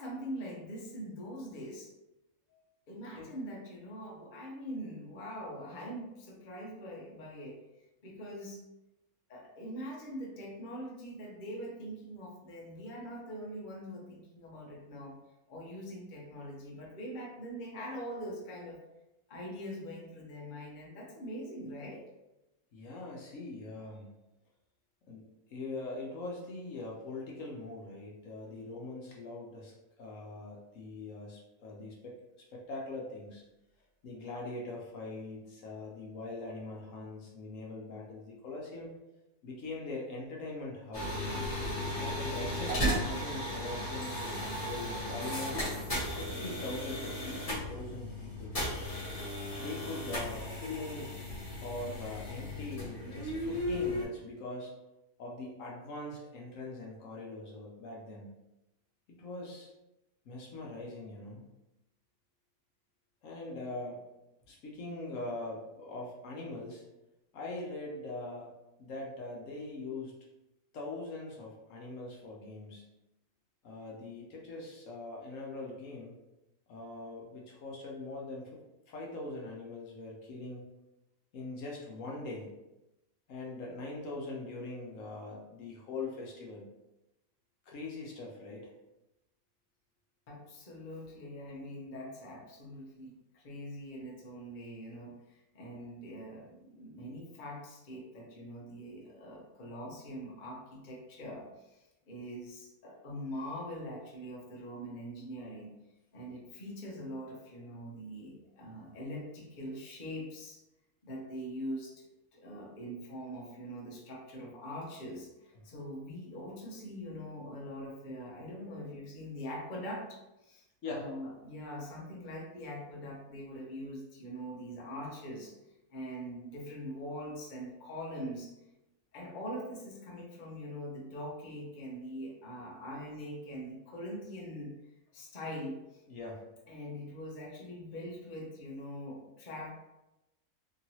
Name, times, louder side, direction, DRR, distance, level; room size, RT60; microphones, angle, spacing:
voice 1, 0.0-1.9 2.5-7.6 8.0-8.6 9.3-15.2 15.5-18.8 19.3-22.0 90.3-105.7 106.1-110.6 111.0-112.1 112.3-125.5 125.9-128.5 129.1-134.8 135.1-136.0 136.7-139.8, equal, 45° left, -2 dB, 0.7 m, -43 dB
voice 2, 22.7-24.2 25.1-25.2 25.5-32.1 32.5-33.4 34.0-38.9 39.4-41.5 42.0-45.7 46.1-48.6 49.5-51.1 51.6-54.7 55.2-58.3 59.1-59.7 60.2-61.5 63.2-64.0 64.5-66.8 67.3-68.5 68.8-70.1 70.7-72.9 73.6-76.2 76.7-78.6 78.9-80.6 81.3-82.6 83.3-86.6 87.7-88.7 115.7-115.8 120.8-121.0 136.1-136.4, left 2 dB, 65° left, -2 dB, 1.0 m, -42 dB
sound 1, 40.9-54.0, left 1 dB, 25° left, 1.1 m, -36 dB
3.0 x 2.9 x 2.7 m, 0.94 s
omnidirectional pair, 1.5 m